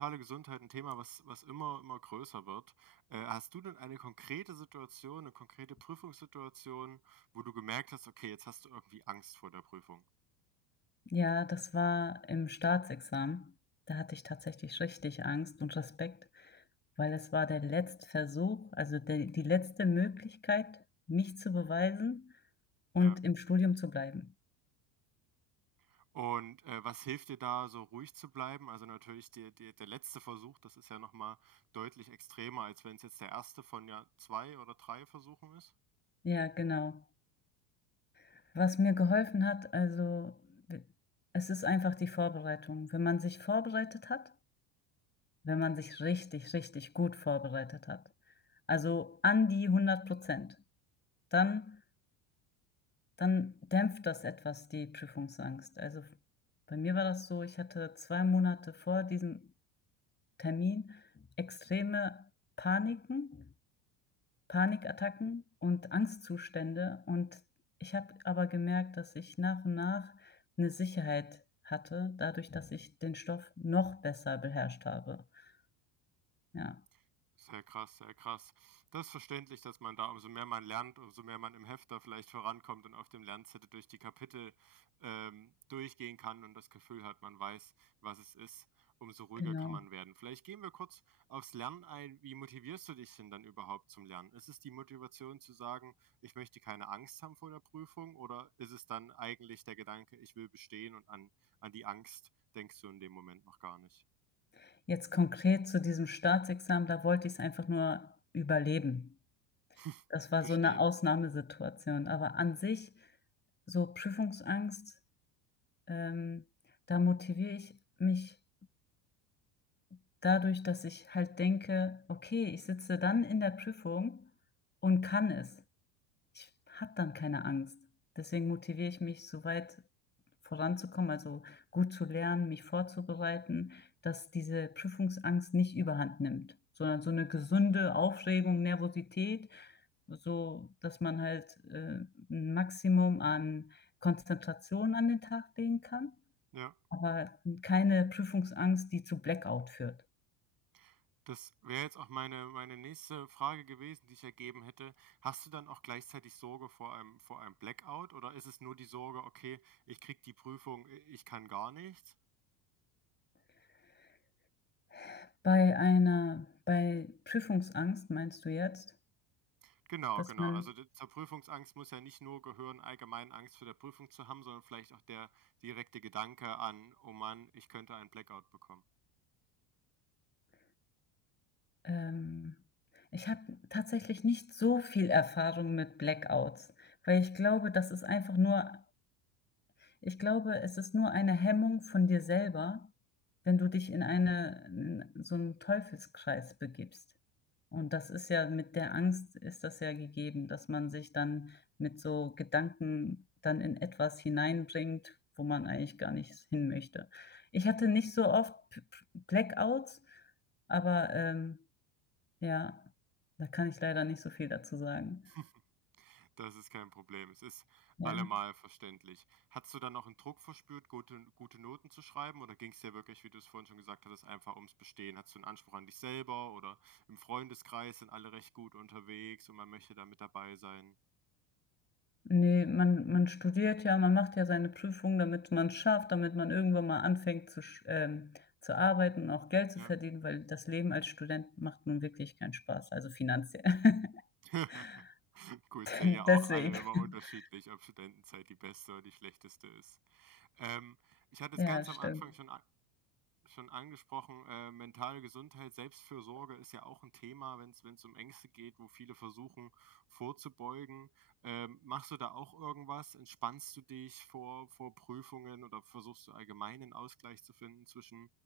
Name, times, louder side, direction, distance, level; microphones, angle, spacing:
voice 1, 0.0-10.0 23.0-23.2 25.9-35.7 77.4-88.6 89.0-91.0 91.3-101.3 101.6-102.2 102.5-104.0 109.8-110.0 110.4-110.8 146.5-146.8 150.7-151.0 151.3-162.0 169.6-178.4 178.7-178.8 215.3-215.5 216.0-230.9 239.8-239.9 244.4-244.9 245.3-252.6 253.5-268.3, right 11 dB, 40° right, 7.2 m, -46 dB
voice 2, 11.1-13.5 13.9-16.6 17.0-20.8 21.1-22.3 22.9-24.3 36.2-37.0 38.5-40.4 40.7-40.8 41.3-44.3 45.4-48.0 48.7-50.5 51.3-51.8 53.2-56.1 56.7-59.5 60.4-61.0 61.4-62.2 62.6-63.4 64.5-67.4 67.8-70.3 70.6-71.4 71.7-75.2 76.5-76.8 89.4-89.8 104.6-109.1 110.1-112.9 113.7-114.9 115.9-116.4 116.9-118.3 120.2-124.3 124.8-125.6 126.4-127.8 128.2-129.8 130.5-136.5 136.8-139.7 140.1-143.7 144.0-146.1 146.9-150.0 164.9-168.8 170.4-170.6 181.8-182.5 183.1-188.8 190.0-192.9 193.5-196.9 197.7-210.0 210.7-211.6 212.4-212.8 213.4-215.2 218.0-218.3 232.2-244.2 245.9-247.1 251.6-252.2, left 5 dB, 20° left, 6.0 m, -33 dB
supercardioid pair, 105°, 50 cm